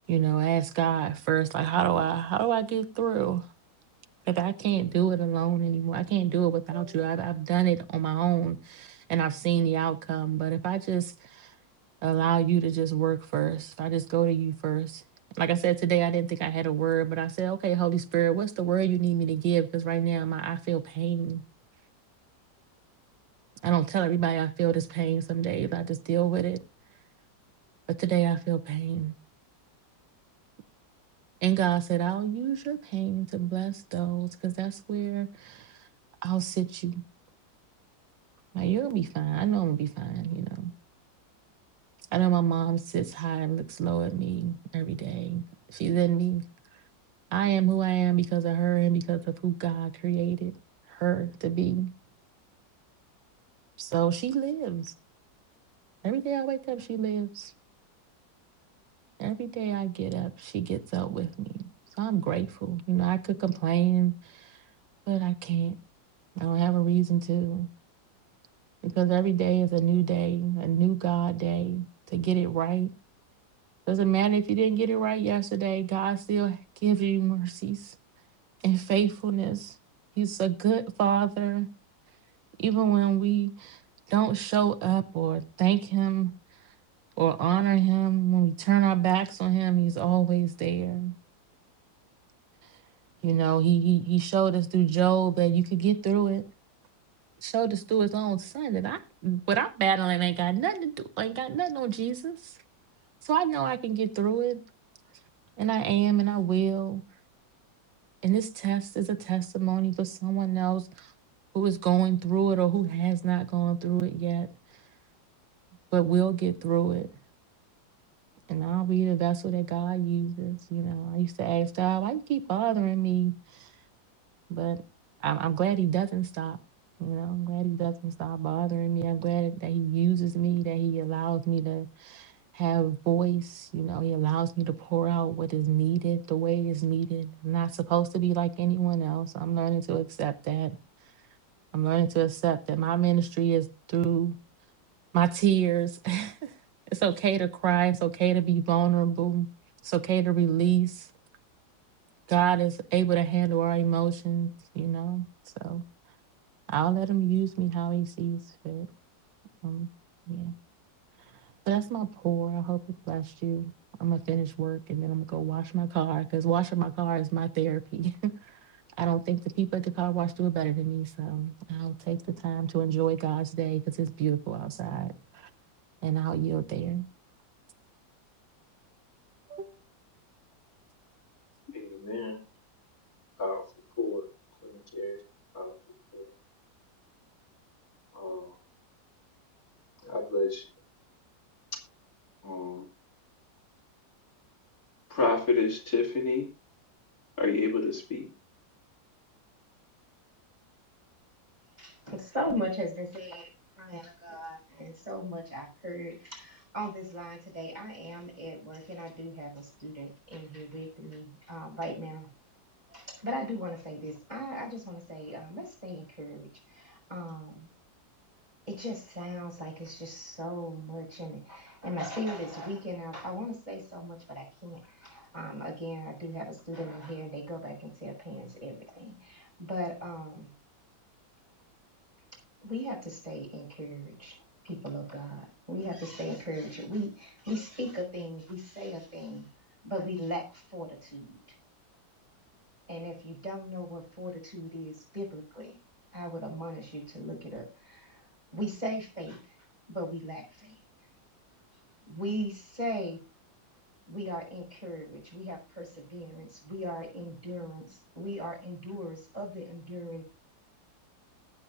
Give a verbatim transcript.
You know, ask God first, like, how do I how do I get through? If I can't do it alone anymore, I can't do it without you. I've I've done it on my own and I've seen the outcome. But if I just allow you to just work first, if I just go to you first. Like I said today, I didn't think I had a word, but I said, okay, Holy Spirit, what's the word you need me to give? Because right now my I feel pain. I don't tell everybody I feel this pain some days. I just deal with it. But today I feel pain. And God said, I'll use your pain to bless those, because that's where I'll sit you. Like, you'll be fine. I know I'm gonna be fine, you know. I know my mom sits high and looks low at me every day. She's in me. I am who I am because of her and because of who God created her to be. So she lives. Every day I wake up, she lives. Every day I get up, she gets up with me. So I'm grateful. You know, I could complain, but I can't. I don't have a reason to. Because every day is a new day, a new God day to get it right. Doesn't matter if you didn't get it right yesterday, God still gives you mercies and faithfulness. He's a good Father. Even when we don't show up or thank Him or honor Him, when we turn our backs on Him, He's always there. You know, He He, he showed us through Job that you could get through it. Showed us through His own Son that I, what I'm battling ain't got nothing to do, ain't got nothing on Jesus. So I know I can get through it. And I am, and I will. And this test is a testimony for someone else who is going through it or who has not gone through it yet, but will get through it. And I'll be the vessel that God uses. You know, I used to ask God, why you keep bothering me? But I'm, I'm glad He doesn't stop. You know, I'm glad He doesn't stop bothering me. I'm glad that He uses me, that He allows me to have voice. You know, He allows me to pour out what is needed, the way it's needed. I'm not supposed to be like anyone else. I'm learning to accept that. I'm learning to accept that my ministry is through my tears. It's okay to cry. It's okay to be vulnerable. It's okay to release. God is able to handle our emotions, you know. So I'll let Him use me how He sees fit. Um, yeah. But that's my pour. I hope it blessed you. I'm gonna finish work and then I'm gonna go wash my car, because washing my car is my therapy. I don't think the people at the car wash do it better than me, so I'll take the time to enjoy God's day because it's beautiful outside, and I'll yield there. Amen. Powerful pour, Queen Carrie. Powerful pour. Um, God bless you. Um, Prophetess Tiffany, are you able to speak? So much has been said, man of God, and so much I've heard on this line today. I am at work, and I do have a student in here with me uh, right now. But I do want to say this. I, I just want to say, uh, let's stay encouraged. Um, it just sounds like it's just so much, and and my spirit is weak, and I, I want to say so much, but I can't. Um, again, I do have a student in here, and they go back and tell parents everything. But um, we have to stay encouraged, people of God. We have to stay encouraged. We we speak a thing, we say a thing, but we lack fortitude. And if you don't know what fortitude is biblically, I would admonish you to look it up. We say faith, but we lack faith. We say we are encouraged, we have perseverance, we are endurance, we are endurers of the enduring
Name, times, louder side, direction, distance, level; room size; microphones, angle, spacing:
voice 1, 0.1-3.5 4.3-11.5 12.0-15.0 15.4-21.4 23.6-26.6 27.9-29.1 31.4-35.7 36.2-37.0 38.5-40.7 42.1-45.4 45.7-46.4 47.3-50.5 50.9-51.9 53.8-54.9 56.0-57.5 59.2-61.6 62.0-64.5 65.1-65.8 66.4-67.7 68.8-72.9 73.9-77.9 78.6-79.8 80.2-81.7 82.6-83.8 84.1-86.3 87.2-91.1 93.2-96.4 97.4-102.5 103.2-104.6 105.6-107.0 108.2-111.1 111.5-114.5 115.9-117.1 118.5-123.7 124.5-124.8 125.2-126.6 127.0-140.8 141.7-144.4 145.1-146.5 146.9-149.5 149.8-151.1 152.3-154.5 154.7-155.3 155.6-155.8 156.7-158.9 159.6-159.9 160.3-160.5 161.7-162.8 163.1-163.7 164.0-168.3 169.0-175.1 176.0-177.1 179.5-179.7, right 11 dB, 75° right, 1.4 m, -27 dB
voice 2, 181.7-182.4 183.4-183.6 184.0-184.3 184.6-185.2 185.5-185.7 186.1-186.3 188.1-188.6 190.0-190.7 192.4-192.9 195.1-196.5 197.4-198.3, left 3 dB, 50° left, 2.8 m, -30 dB
voice 3, 201.8-203.5 203.8-212.3 212.9-217.7 218.7-230.5 232.6-239.5 239.8-241.6 242.9-245.8 246.1-248.2 248.5-249.6 249.9-250.8 252.1-253.2 254.1-260.2, equal, 20° right, 6.5 m, -38 dB
21.0 x 8.5 x 2.5 m
omnidirectional pair, 2.1 m